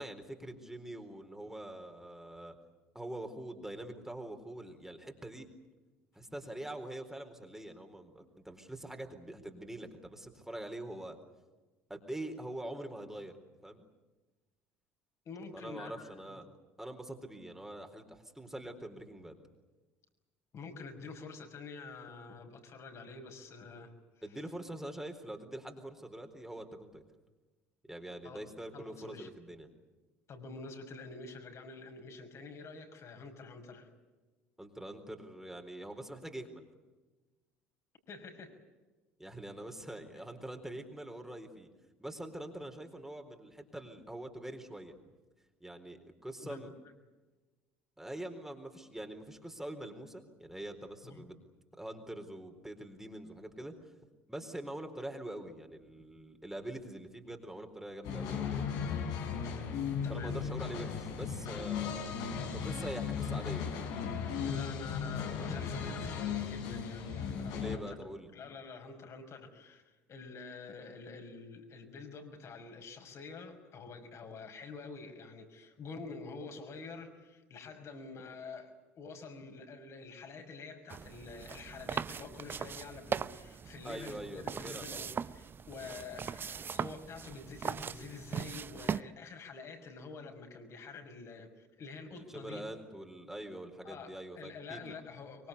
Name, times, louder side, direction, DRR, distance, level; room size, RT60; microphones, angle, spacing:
voice 1, 0.0-2.6 2.9-5.5 6.1-11.2 11.9-13.3 13.6-13.8 15.5-16.5 16.8-19.4 24.2-27.0 27.9-29.7 34.6-36.7 39.2-41.7 42.0-45.0 45.6-46.7 48.0-51.3 51.7-53.9 54.3-58.7 60.1-62.1 62.5-63.7 67.6-68.3 83.8-85.1 92.1-94.9, right 1 dB, 5° right, 4 dB, 4.2 m, -44 dB
voice 2, 15.2-16.4 20.5-23.9 28.2-28.4 28.7-29.3 30.3-33.9 38.1-38.5 46.4-46.6 51.0-51.2 60.0-60.4 64.4-67.9 68.3-92.6 93.8-95.5, left 4 dB, 45° left, 5 dB, 6.0 m, -47 dB
sound 1, 58.0-67.8, left 7 dB, 60° left, 4.6 m, -36 dB
sound 2, 80.9-89.0, right 6 dB, 30° right, 0.8 m, -39 dB
24.5 x 24.0 x 8.3 m, 1.2 s
hypercardioid pair, 65°, 7 cm